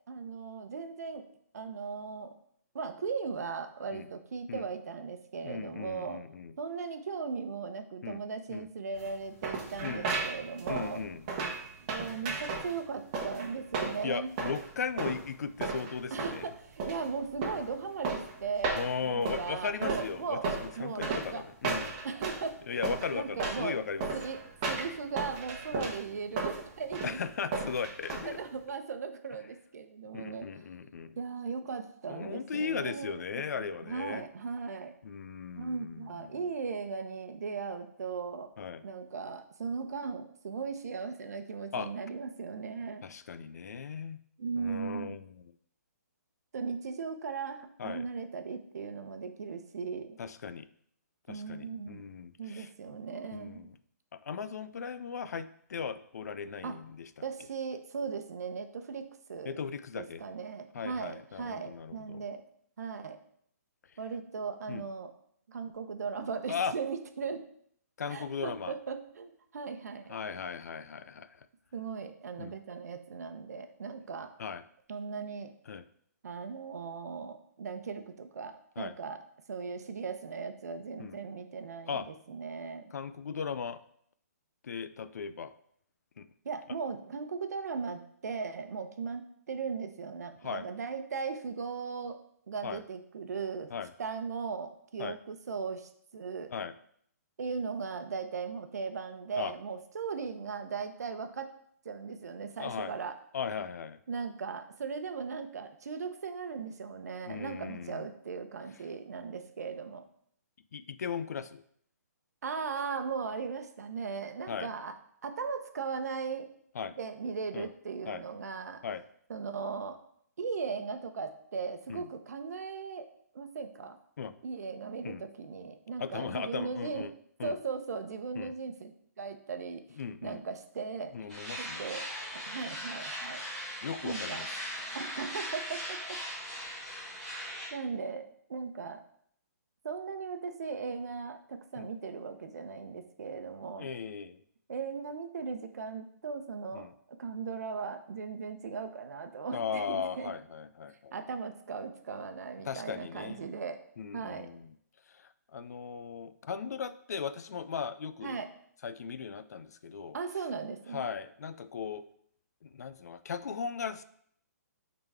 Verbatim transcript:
あの、全然、あの、まあ、クイーンは割とうん。聞いてはうん。いたんですけうん。うれども、ん。そんなに興味もなくうん。友達にうん。連れられて行ったうん。んですけれどうん。うん。も、えーめちゃくちゃ良かったんですよいや、ね。ろっかいも行くって相当ですよね。いや、もうすごいドハマりして、なんああ、わ、わかりか、ますよ。私ももう、3もう回行ったからね。なんか、うん。いや、わかるわかる。なんかすごいわもう、かります。セリ、セリフがもう空で言えるぐらい、すごい。あの、まあ、その頃ですけれどうん。うん。うもね。いん。やー、良かったんうん。本当ですよいい映画ですよね。ね。あれははい、ね。はい。うーなんん。か、いい映画に出会うと、はい。なんか、その間、すごい幸せな気持ちになあ、りますよね。確かにね。ううーん。ん。と日常からはい。離れたりっていうのもできるし、確かに。う確かに。うん、ん。いいですよね。うん。アマゾンプライムは入ってはおられないんあ、でしたっけ？私、そうですね、ネットフリックネットフリックススですかだけ。ね。はい、はいはい。なるほど、なはい。るほど。なんで、はい。割と、あうん。の、韓国ドラマですね、あ、見てる。韓国ドラマ。はいはい。はいはいはいはいはいはい。すごい、あの、ベうん。タなやつなんで、なんか、はい。そんなに、はい。あのダンケルクとか、なんはい。か、そういうシリアスなやつは全うん。然見てないであ、すね。韓国ドラマって例えば、うん。いや、あ、もう韓国ドラマってもう決まってるんですよ。な、なんかはい。大体富豪がはい。出てくるはい。双子記はい。憶喪失はい。っていうのが大体もう定番で、あ、もうストーリーが大体分かっちゃうんですよね、最初はい。から。はいはいはい。なんか、それでもなんか中毒性があるんでしょううーね。なんか見ちゃうっん。ていう感じなんですけれども。い、イテウォンクラス。ああ、もうありましたね。なんはい。か、あ頭使わないはい。で見れうん。るっていうのはい。が、はい。その、いい映画とかってすうん。ごく考えませんか？うん。いい映画見るとうん。きに、なんか頭、自分頭、うんの人、うん。そうそうそう、自分うん。の人生書いたりうん。うん。なんかしうん。て、思います。ちょっと、はいはいはい。よくわかりまなんか、す。なんで、なんか、そんなに私映画たくさんうん。見てるわけじゃないんですけれども、ええ映画見てる時間とそうん。のカンドラは全然違うかなとあ思っていあ、はいて、はいはいはい。頭使う使わないみ確かたいな感じにね。うで、はい。ん。あのーカンドラって私もまあよくはい。最近見るようになったんですけど、あ、そうなんですね。はい。なんかこう、なんつうのか、脚本が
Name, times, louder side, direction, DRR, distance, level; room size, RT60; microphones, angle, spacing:
voice 1, 0.1-1.3 1.5-2.3 2.7-6.2 6.6-11.0 11.9-14.3 16.1-20.4 20.8-21.4 22.0-22.6 23.1-23.8 24.1-24.4 24.7-27.2 28.2-30.5 31.2-33.1 33.8-34.9 35.6-38.5 38.8-43.0 44.4-45.2 46.5-50.2 51.3-52.0 52.4-53.7 56.6-56.8 57.2-59.5 59.9-62.4 62.8-63.2 64.0-65.1 65.5-67.5 68.1-70.2 71.7-74.3 74.9-75.5 76.2-79.2 79.5-82.8 86.4-92.2 92.5-93.7 94.0-96.5 97.4-101.5 101.8-103.1 104.1-110.0 112.4-114.9 115.2-116.5 117.0-118.8 119.3-120.0 120.4-123.1 123.3-124.0 124.4-127.1 127.4-129.8 130.2-131.1 131.6-132.0 132.3-133.4 134.0-134.5 134.9-136.2 137.7-139.0 139.8-143.9 144.7-150.3 151.1-153.8 154.1-154.5 158.2-158.5 160.1-161.1, right 5 dB, 70° right, 8 dB, 0.8 m, -38 dB
voice 2, 5.4-6.5 8.0-8.2 8.5-8.7 9.8-10.1 10.7-11.2 14.0-16.5 18.7-21.9 22.7-24.1 25.7-25.9 27.0-28.4 30.1-31.2 32.1-34.3 35.0-36.4 38.6-38.8 41.7-41.9 43.0-44.2 44.6-45.4 47.8-48.0 50.2-50.7 51.3-52.7 53.3-53.7 54.1-57.1 59.5-60.2 60.7-62.3 64.7-64.8 66.5-66.7 68.0-68.7 70.1-71.5 72.4-72.5 74.4-74.6 75.7-75.8 78.8-78.9 81.0-81.2 81.9-82.1 82.9-83.8 84.6-85.5 86.2-86.3 90.4-90.7 92.6-92.8 93.7-93.9 95.0-95.2 96.5-96.7 99.4-99.5 102.6-102.9 103.3-104.0 107.3-108.1 110.7-111.6 114.5-114.7 116.8-117.0 117.5-117.7 118.1-118.2 118.8-119.0 121.9-122.1 124.2-124.3 125.0-125.2 126.0-127.1 127.4-127.6 128.4-128.5 130.0-130.4 131.1-131.8 133.8-134.5 141.8-141.9 143.8-144.4 146.7-146.9 149.5-151.1 152.6-153.4 154.0-154.8 155.1-158.4 158.8-160.2 160.9-162.0 162.6-164.0, left 6 dB, 70° left, 13 dB, 0.5 m, -37 dB
sound 1, 9.0-28.6, right 4 dB, 25° right, 1.1 m, -35 dB
sound 2, 131.3-137.7, equal, 5° left, 2.4 m, -39 dB
8.7 x 3.9 x 3.5 m, 0.67 s
hypercardioid pair, 160°, 9 cm